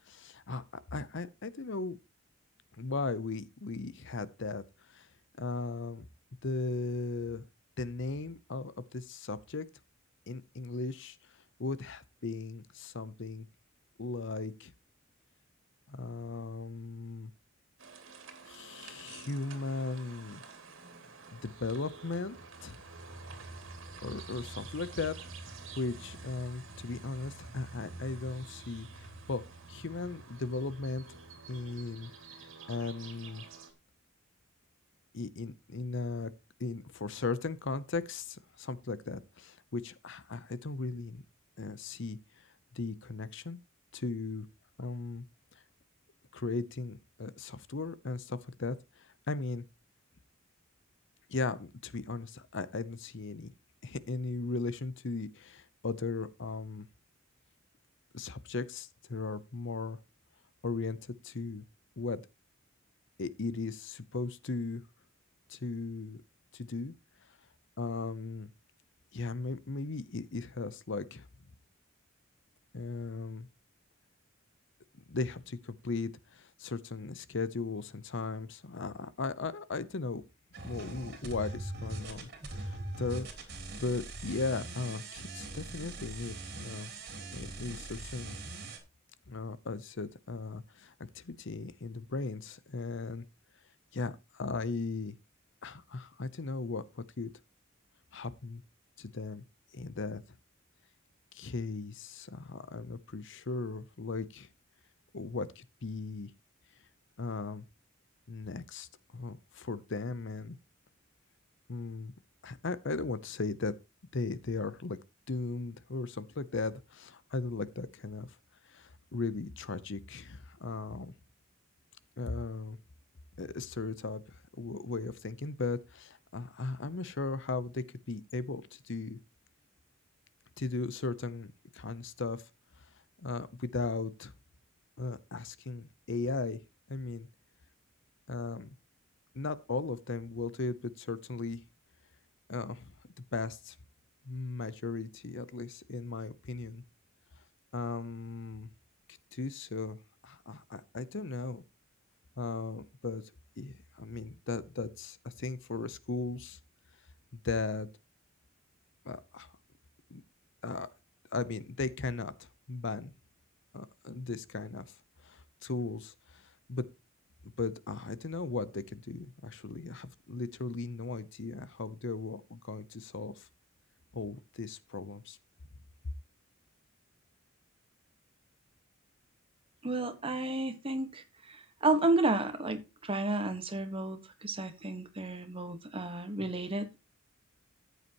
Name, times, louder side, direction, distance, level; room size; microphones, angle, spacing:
voice 1, 0.1-0.6 0.9-2.0 2.8-4.6 4.9-5.1 5.4-6.1 6.4-7.4 7.8-9.7 10.3-11.2 11.6-13.5 14.0-14.7 15.9-17.3 18.5-20.4 21.3-22.8 24.0-25.2 25.8-29.4 29.7-31.0 31.5-32.1 32.4-33.4 35.1-36.3 36.6-41.2 41.6-42.5 42.7-43.6 43.9-44.5 44.8-45.2 46.3-49.6 51.3-53.5 53.8-56.9 58.1-60.0 60.6-61.6 62.0-62.2 63.2-64.8 65.5-66.2 66.5-66.9 67.8-68.5 69.1-71.3 72.7-73.5 75.1-80.2 80.6-86.9 87.3-88.4 89.3-93.2 93.9-95.1 95.6-97.3 98.1-98.6 99.0-99.4 99.7-100.2 101.3-104.5 105.1-106.3 107.2-107.6 108.3-108.9 109.1-110.6 111.7-112.1 112.4-113.7 114.1-115.0 115.3-118.3 118.7-121.1 122.2-122.8 123.4-129.2 130.6-132.4 133.2-134.3 135.0-137.3 138.3-138.7 139.3-141.6 142.5-142.9 143.3-143.8 144.3-146.8 147.7-148.7 149.3-150.0 150.2-151.6 152.4-153.2 153.6-156.6 157.3-157.9 159.0-159.5 160.1-160.2 160.6-160.9 161.3-163.1 163.7-164.8 165.2-166.9 167.6-173.5 174.1-175.4, left 3 dB, 65° left, 0.8 m, -37 dB
sound 1, 17.8-33.7, right 3 dB, 70° right, 2.6 m, -48 dB
sound 2, 80.5-88.8, right 2 dB, 55° right, 3.4 m, -42 dB
voice 2, 179.8-187.0, right 2 dB, 30° right, 1.4 m, -32 dB
14.0 x 8.2 x 3.0 m
head